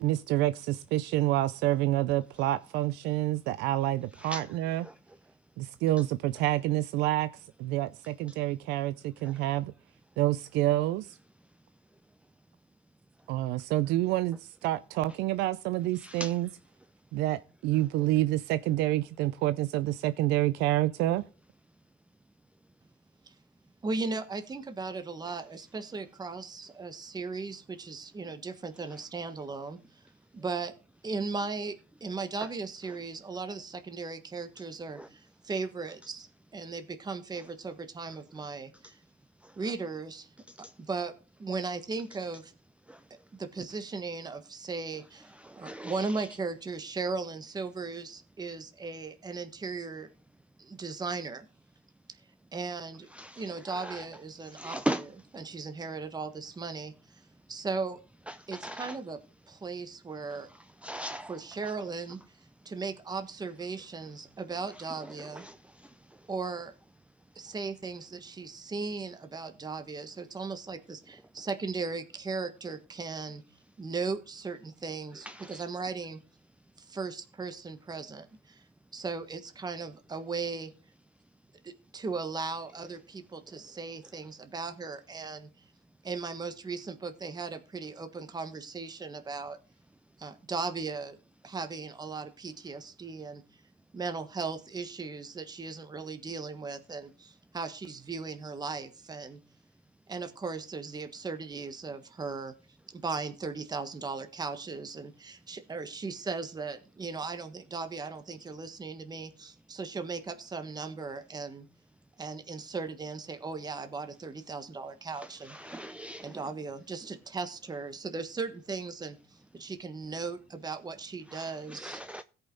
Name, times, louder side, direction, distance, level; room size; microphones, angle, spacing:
voice 1, 0.0-4.9 5.6-9.7 10.2-11.2 13.3-16.5 17.1-21.2, right 15 dB, 90° right, 0.5 m, -28 dB
voice 2, 16.0-16.3 35.0-35.1 42.9-43.0 45.5-45.9 53.2-53.4 53.7-54.0 54.5-55.0 58.5-58.9 60.8-61.3 65.4-65.5 75.3-75.6 115.5-116.3 121.3-122.2, right 1 dB, 5° right, 0.5 m, -37 dB
voice 3, 23.8-29.8 30.3-30.7 31.0-36.3 36.5-38.9 39.6-40.3 40.8-41.1 41.4-42.5 43.3-45.3 45.6-50.1 50.6-51.5 52.5-53.1 53.4-56.9 57.5-58.0 58.5-59.2 59.5-60.5 61.3-62.2 62.6-65.4 66.3-66.7 67.3-73.4 73.8-76.2 76.8-78.6 78.9-80.7 81.6-85.5 86.0-89.6 90.2-91.2 91.4-93.4 93.9-99.4 100.1-102.5 102.9-111.7 112.2-115.8 116.2-119.2 119.5-122.0, right 4 dB, 25° right, 1.3 m, -37 dB
17.0 x 5.7 x 3.9 m
cardioid pair, 110°, 17 cm